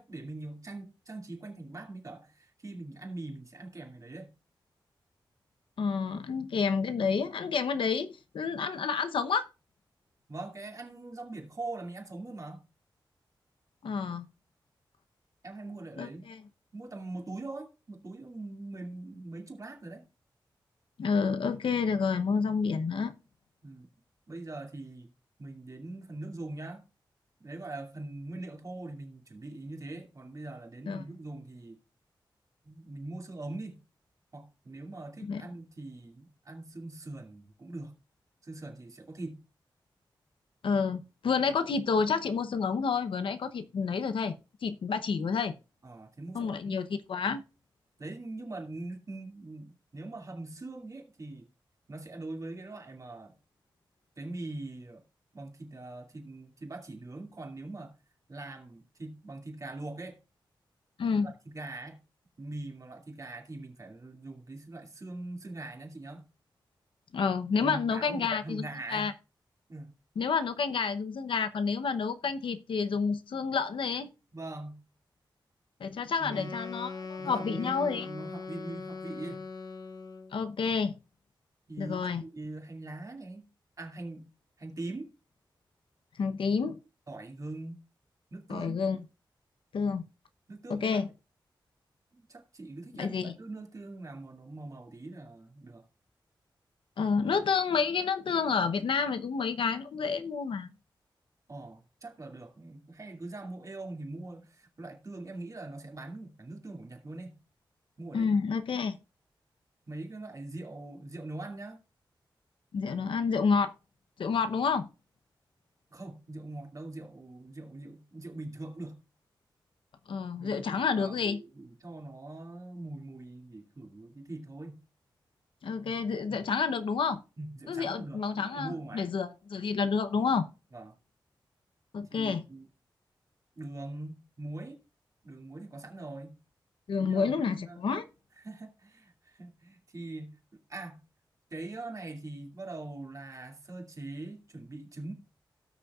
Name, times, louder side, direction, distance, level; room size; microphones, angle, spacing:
voice 1, 0.0-4.3 10.3-12.6 15.4-16.3 16.7-20.0 23.6-23.9 24.3-25.1 25.4-26.8 27.4-31.8 32.6-33.8 34.3-37.9 38.4-39.4 45.8-46.8 48.0-51.5 51.9-53.3 54.2-55.0 55.3-57.9 58.3-60.2 61.2-62.0 62.4-66.2 67.6-69.1 69.7-69.9 74.3-74.8 76.2-76.6 77.2-79.4 81.7-83.5 83.8-84.3 84.6-85.1 87.1-87.8 88.3-88.8 90.5-91.0 92.1-95.8 101.5-107.4 108.0-108.4 109.9-111.8 115.9-119.0 120.4-124.8 125.9-126.0 126.3-126.5 127.4-129.1 130.7-131.0 132.1-132.7 133.6-134.8 135.2-136.4 137.0-137.8 138.4-140.4 140.7-141.0 141.5-145.1, right 2 dB, 40° right, 2.3 m, -42 dB
voice 2, 5.8-9.4 13.8-14.3 16.0-16.4 21.0-23.1 30.9-31.0 35.2-35.4 40.6-44.3 44.6-45.5 46.3-47.4 61.0-61.3 67.1-69.1 70.2-74.1 75.8-78.1 80.3-80.9 81.8-82.2 86.2-86.8 88.5-89.0 89.7-90.0 90.7-91.1 93.0-93.4 97.0-100.7 108.1-109.0 112.7-113.7 114.2-114.9 120.1-121.4 125.6-127.2 127.7-130.5 131.9-132.4 136.9-138.1, left 5 dB, 90° left, 0.8 m, -29 dB
Wind instrument woodwind instrument, 76.3-80.4, left 4 dB, 50° left, 0.9 m, -41 dB
17.5 x 6.4 x 2.4 m
wide cardioid pair, 100°, 8 cm